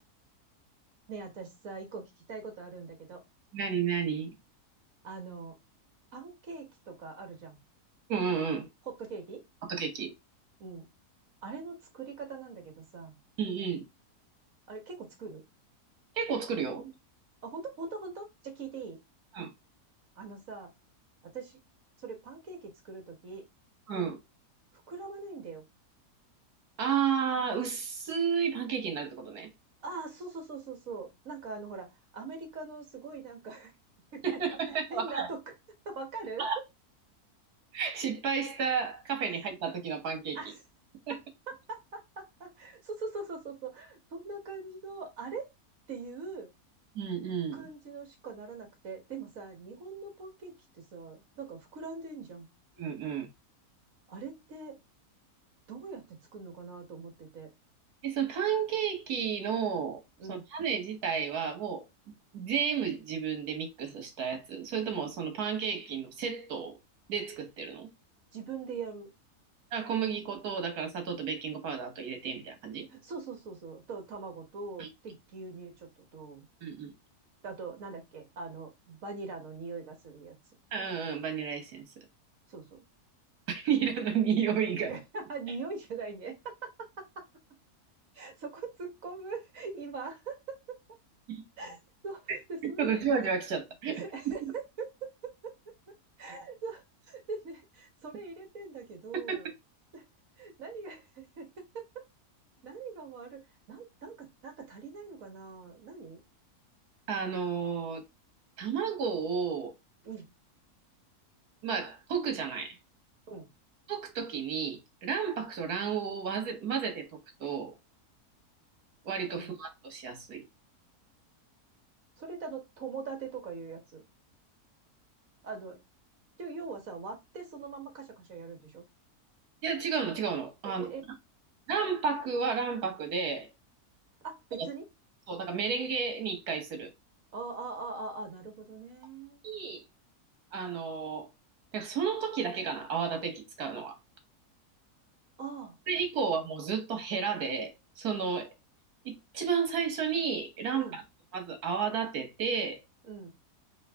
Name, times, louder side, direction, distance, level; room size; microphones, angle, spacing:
voice 1, 1.1-3.2 5.0-5.5 6.1-7.6 8.9-9.4 10.6-10.9 11.4-13.1 14.7-15.4 17.4-19.0 20.2-20.7 21.2-21.6 22.0-23.5 24.9-25.6 29.8-31.9 32.1-33.7 34.1-34.6 34.9-35.5 35.8-36.7 40.3-40.6 41.1-41.2 41.5-45.5 45.9-46.5 47.5-52.5 54.1-54.8 55.7-57.5 60.2-60.4 68.3-69.1 72.9-76.4 77.4-80.3 82.5-82.8 84.9-86.3 87.0-87.2 88.1-90.8 91.6-91.8 92.0-92.2 92.5-92.9 93.9-95.7 96.2-99.5 99.9-100.1 100.4-102.0 102.6-103.4 103.7-106.2 110.0-110.3 113.3-113.5 119.3-119.5 122.2-124.0 125.4-125.8 126.4-128.8 130.6-131.1 134.2-134.9 137.3-139.4 145.4-145.8 150.8-151.0 153.0-153.3, right 4 dB, 60° right, 1.6 m, -42 dB
voice 2, 3.5-4.3 8.1-8.7 9.7-10.1 13.4-13.8 16.2-16.9 19.3-19.5 23.9-24.2 26.8-29.5 34.2-35.3 36.4-36.6 37.7-40.4 41.1-41.2 46.9-47.6 52.8-53.3 58.0-60.0 60.3-61.8 62.3-66.8 67.1-67.9 69.7-72.9 74.8-74.9 76.6-76.9 80.7-81.8 83.5-84.9 91.3-91.4 92.3-92.4 92.8-94.3 99.3-99.4 107.1-108.0 108.6-109.7 111.6-112.8 113.9-117.1 117.4-117.7 119.0-120.4 129.6-130.9 131.7-133.5 134.6-134.7 135.3-136.9 139.4-139.8 140.5-141.3 141.7-144.0 145.9-148.5 149.0-151.0 151.3-152.8, right 6 dB, 75° right, 1.6 m, -32 dB
3.9 x 2.7 x 3.3 m
omnidirectional pair, 1.6 m